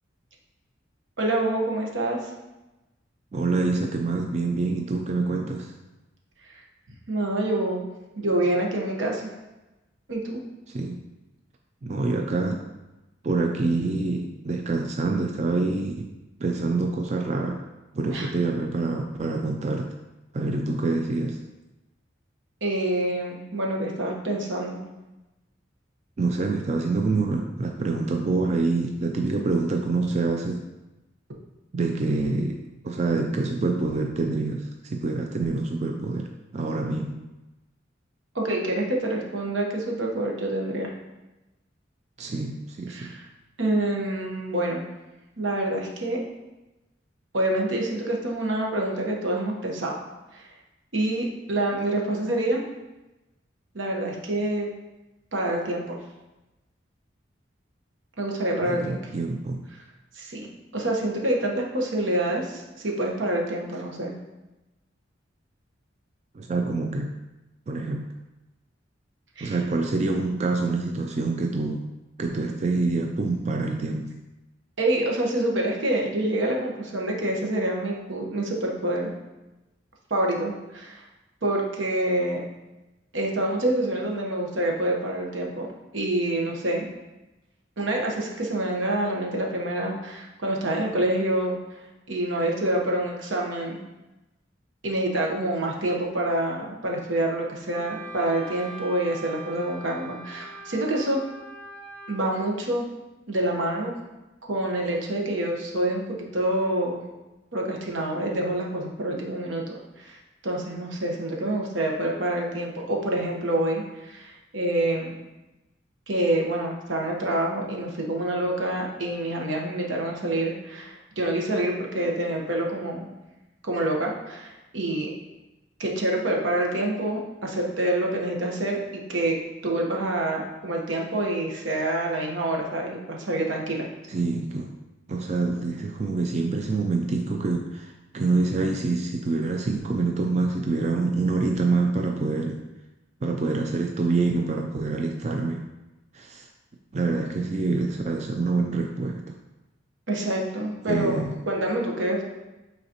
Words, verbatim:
Hola Hugo, ¿cómo estás? Hola Isa, ¿qué más? Bien, bien. ¿Y tú qué me cuentas? Nada, yo, yo bien aquí en mi casa. ¿Y tú? Sí. No, yo acá, por aquí, descansando. Estaba ahí pensando cosas raras. Por eso te llamé para, para contarte. A ver, ¿tú qué decías? Eh, bueno, ¿qué estabas pensando? No sé, me estaba haciendo como la- las preguntas por ahí. La típica pregunta que uno se hace de que, o sea, ¿qué superpoder tendrías si pudieras tener un superpoder ahora mismo? Ok, ¿quieres que te responda qué superpoder yo tendría? Sí, sí, sí. Em, bueno, la verdad es que obviamente yo siento que esto es una pregunta que todos hemos pensado. Y la, mi respuesta sería, la verdad es que parar el tiempo. Me gustaría parar el Para el tiempo. tiempo. Sí. O sea, siento que hay tantas posibilidades si puedes parar el tiempo, no sé. O sea, como que, por ejemplo. O sea, ¿cuál sería un caso, una situación que tú, que tú estés y dirías, pum, para el tiempo? Ey, o sea, si supieras que yo llegué a la conclusión de que ese sería mi, pu- mi superpoder favorito, porque he estado en muchas situaciones donde me gustaría poder parar el tiempo. Y no sé, una así es que se me venga a la mente la primera, cuando estaba en el colegio y no había estudiado para un examen y necesitaba como más tiempo para, para estudiar o lo que sea, parar el tiempo y hacer las cosas con calma. Siento que eso va mucho de la mano con el hecho de que yo soy un poquito procrastinadora y dejo las cosas por último minuto. Entonces, no sé, siento que me gustaría poder parar el tiempo. O, por ejemplo, hoy, eh, que, bueno, estaba en el trabajo y me fui como una loca y mis amigas me invitaron a salir. Yo no quise salir porque tenía el pelo como, como loca. Y qué chévere poder parar el tiempo, hacerte lo que necesitas hacer y que tú vuelvas a como el tiempo y sea a la misma hora, ¿sabes? Y puedas salir tranquila. Sí, que, o sea, dices como que siempre ese momentico que, que uno dice, ay, si, si tuviera cinco minutos más, si tuviera un- una horita más para poder, para poder hacer esto bien o para poder alistarme. La verdad es que sí, o sea, esa es una buena respuesta. Exacto. Pero Eh, cuéntame tú qué es.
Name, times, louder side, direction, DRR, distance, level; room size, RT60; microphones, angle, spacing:
voice 1, 1.2-2.3 6.4-6.5 7.1-7.8 8.2-9.3 10.1-10.4 18.1-18.3 22.6-24.8 38.3-40.9 42.9-43.3 43.6-44.9 45.4-46.2 47.3-50.0 50.3-50.5 50.9-52.6 53.7-54.7 55.3-56.0 58.2-59.0 60.1-60.5 60.7-64.1 69.4-69.5 74.8-79.1 80.1-81.0 81.4-82.4 83.1-85.7 85.9-86.9 87.8-91.8 92.1-93.8 94.8-101.2 102.1-102.9 103.3-103.9 104.5-107.0 107.5-115.1 116.1-123.0 123.6-125.1 125.8-129.3 129.6-133.9 150.1-152.2, right 1 dB, 85° right, 0 dB, 1.1 m, -27 dB
voice 2, 3.3-5.7 10.7-11.0 11.8-12.6 13.2-16.1 16.4-17.6 17.9-19.9 20.3-21.4 26.2-30.6 31.7-32.6 32.8-37.2 42.2-43.2 58.6-59.6 66.3-67.1 67.7-68.1 69.4-71.8 72.2-74.1 134.1-134.7 135.1-142.6 143.2-145.6 146.1-146.5 146.9-149.3 150.9-151.3, right 3 dB, 35° right, 3 dB, 0.4 m, -26 dB
Wind instrument woodwind instrument, 97.7-102.4, right 2 dB, 5° left, 0.7 m, -42 dB
8.1 x 4.0 x 2.9 m, 1.0 s
head